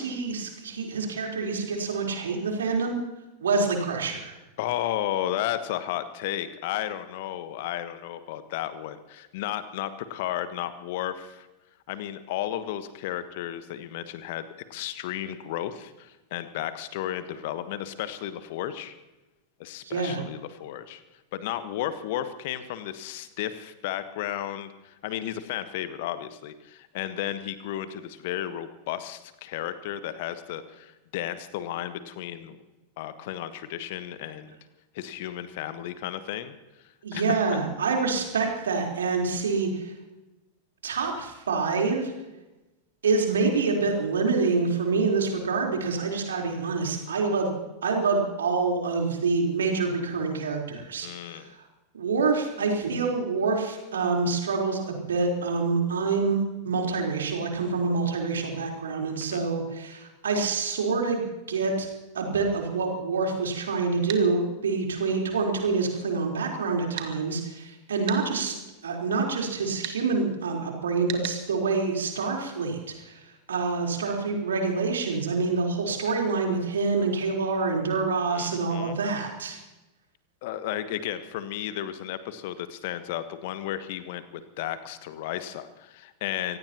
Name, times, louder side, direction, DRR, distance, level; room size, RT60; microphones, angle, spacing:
voice 1, 0.0-3.0 3.4-4.3 19.8-20.2 37.0-39.9 40.8-42.1 43.0-47.5 47.8-51.5 51.9-61.2 61.5-61.9 62.1-68.5 68.8-79.6, right 4 dB, 65° right, 0 dB, 4.0 m, -26 dB
voice 2, 4.6-11.5 11.9-19.0 19.6-21.0 21.3-32.6 33.0-34.6 34.9-36.6 37.1-37.6 51.0-51.5 59.2-59.4 78.3-79.0 80.4-86.6, left 12 dB, 50° left, 12 dB, 1.3 m, -33 dB
sound 1, 64.1-64.3 67.0-67.1 68.1-68.2 69.8-70.0 71.1-71.4, right 12 dB, 45° right, 1.7 m, -35 dB
25.5 x 17.5 x 3.0 m, 1.0 s
figure-of-eight pair, 90°, 0 cm